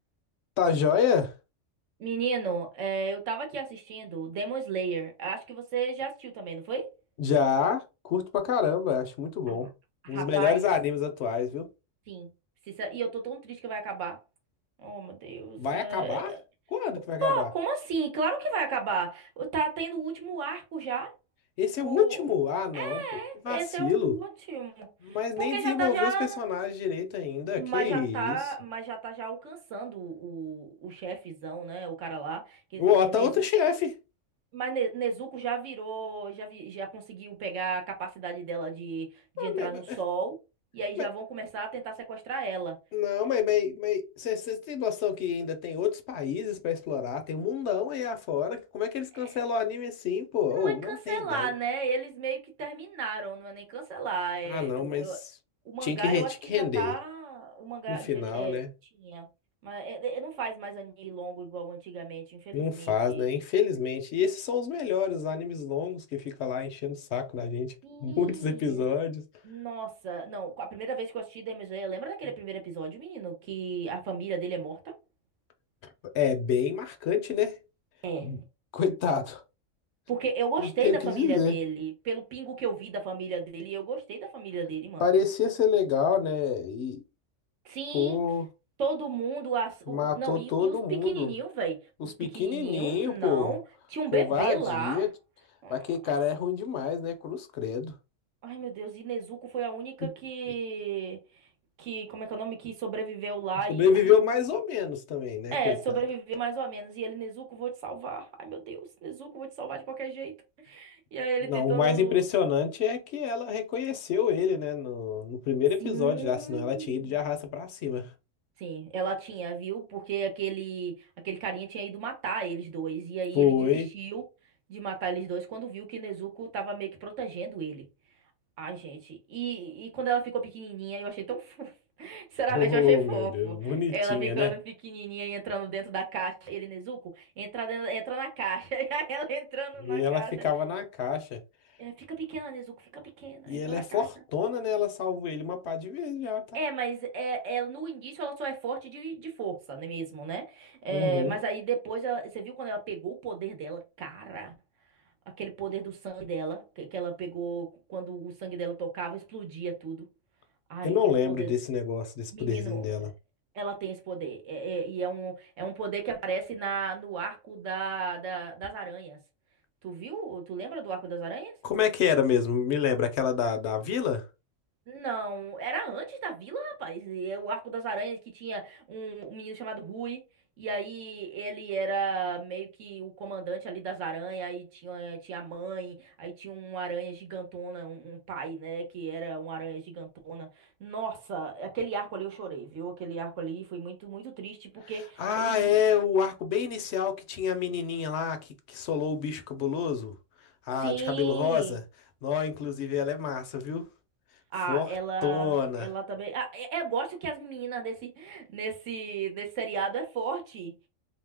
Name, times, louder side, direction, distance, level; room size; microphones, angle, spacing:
voice 1, 0.6-1.3 7.2-9.7 10.1-11.7 15.6-16.3 16.7-17.5 21.6-24.2 25.0-28.4 32.8-34.0 39.4-40.0 41.0-41.1 42.9-51.5 54.5-55.1 55.8-57.0 57.9-58.7 62.5-67.7 68.0-69.2 75.8-77.6 78.2-78.4 78.7-79.4 80.6-81.6 85.0-87.0 87.9-88.5 89.9-91.3 92.2-93.5 94.1-95.1 95.7-97.9 100.0-100.1 103.7-105.8 111.5-118.1 123.3-123.9 132.5-134.5 139.8-141.4 143.5-146.6 150.9-151.4 160.8-163.1 171.6-174.2 195.2-198.4 198.7-200.1 200.7-201.8 202.2-203.9 204.7-204.9 205.2-205.9, left 7 dB, 65° left, 0.8 m, -28 dB
voice 2, 2.0-6.9 9.5-9.7 10.0-10.7 12.1-12.3 12.7-14.2 14.8-16.4 17.2-21.1 21.8-22.2 22.7-26.4 27.6-33.3 34.5-40.3 40.7-42.8 49.1-49.4 50.5-55.2 55.6-58.6 58.9-59.3 59.6-63.3 67.8-68.8 69.4-75.0 78.0-78.3 80.1-85.0 87.6-88.2 88.8-90.7 91.0-93.6 93.9-95.0 95.6-96.2 98.4-101.2 101.8-104.3 105.5-110.4 110.6-112.2 115.8-117.2 118.6-124.2 124.7-127.9 128.6-131.7 132.0-140.3 141.8-144.1 146.5-154.5 155.4-160.1 160.7-161.5 162.3-162.8 163.5-169.2 169.8-171.5 174.9-180.2 180.6-195.7 200.8-201.8 204.5-210.7, right 5 dB, 75° right, 1.1 m, -34 dB
2.6 x 2.0 x 3.3 m
omnidirectional pair, 1.3 m